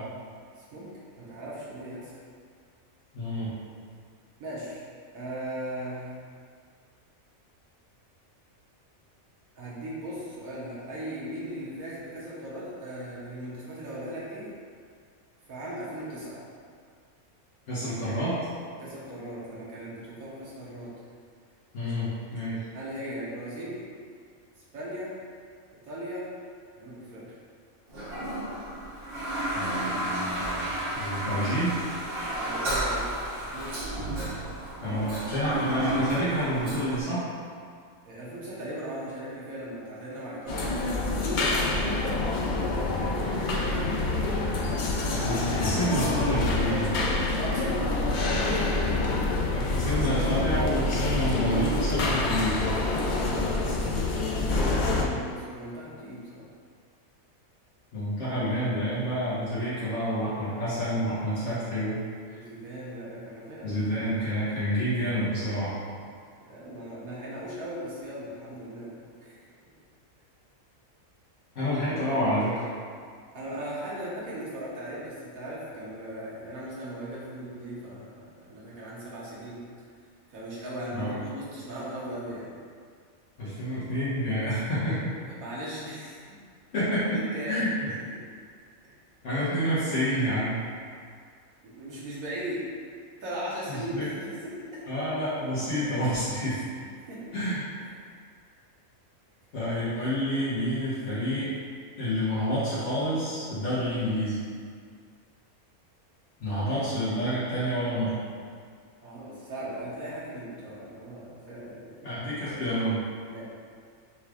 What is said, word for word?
سموك ما تعرفش ايه اللي بيحصل. ماشي. آه... هديك بص سؤال، اي مين اللي فاز بكاس القارات آه من المنتخبات اللي هقولها لك دي في عام ألفين وتسعة؟ كاس القارات. كاس القارات لما كانت بطولات كاس قارات. امم ماشي. هل هي البرازيل، اسبانيا، ايطاليا، جنوب افريقيا؟ البرازيل. اه شايف احنا شاركنا البطولة دي صح؟ ألفين وتسعة تقريبا اه احنا شاركنا فيها لما تعادلنا مع ايطاليا. المنتخب جامد ايام بقى ابو تريكة بقى واحمد حسن واحمد فتحي وزيدان، لا كان فرقة تقيلة. وزيدان، كان كان جيل جامد بصراحة. آه، ما ما لحقناهوش قوي بس يلا الحمد لله. انا لحقته قوي على فكرة. انا انا حد انا فاكر اني اتفرجت عليه، بس انت عارف كان يعني انا مثلا مواليد ألفين واثنين، ف لما كان عندي سبع سنين فمش قوي يعني ما اه ما دوستش معاهم قوي قوي يعني. ألفين واثنين يا معلش. انت كام؟ انا اتنين وتسعين يا عم. مش مش بعيد، تلات عشر مش سنين بس. بعيد. اه لا بسيطة بسيطة. طيب قول لي مين الفريق اللي ما هبطش خالص في الدوري الانجليزي؟ ما هبطش للدرجة التانية ولا مرة. اه بس صعب، هتلاقي حاجه من بتوع اللي هو فرق ال- اديك اختيارات: لا.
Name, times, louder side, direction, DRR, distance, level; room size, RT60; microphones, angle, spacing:
voice 1, 0.5-0.9 1.2-2.1 4.4-4.8 5.1-6.1 9.5-14.5 15.5-16.4 18.8-20.9 21.8-21.9 22.7-23.8 24.7-25.1 25.8-26.3 26.8-27.2 32.3-33.8 34.8-35.3 38.1-40.7 41.6-44.0 47.4-49.1 53.1-54.0 54.4-56.5 62.3-63.7 66.5-69.4 73.3-79.6 80.3-82.6 85.3-86.1 87.1-87.5 87.9-88.2 88.8-88.9 91.6-92.6 93.2-94.9 96.8-97.4 97.8-98.0 109.0-112.2 112.5-112.7 113.3-113.5, right 1 dB, 80° right, -8 dB, 1.6 m, -38 dB
voice 2, 3.1-3.5 17.7-18.4 21.7-22.6 29.5-30.7 30.9-31.7 34.8-37.2 45.1-46.9 48.9-49.0 49.4-52.6 57.9-62.0 63.6-65.7 71.5-72.6 80.9-81.2 83.4-85.1 86.7-87.2 87.5-87.9 89.2-90.6 93.7-94.1 94.9-96.6 97.3-97.6 99.5-101.5 102.0-104.4 106.4-108.1 112.0-113.0, equal, 60° left, -12 dB, 1.4 m, -28 dB
Toilet flush, 27.9-37.0, right 1 dB, 45° right, 1.3 m, -32 dB
sound 1, 40.5-55.0, left 2 dB, 85° left, 0.4 m, -27 dB
6.0 x 3.1 x 2.4 m, 2.1 s
omnidirectional pair, 1.4 m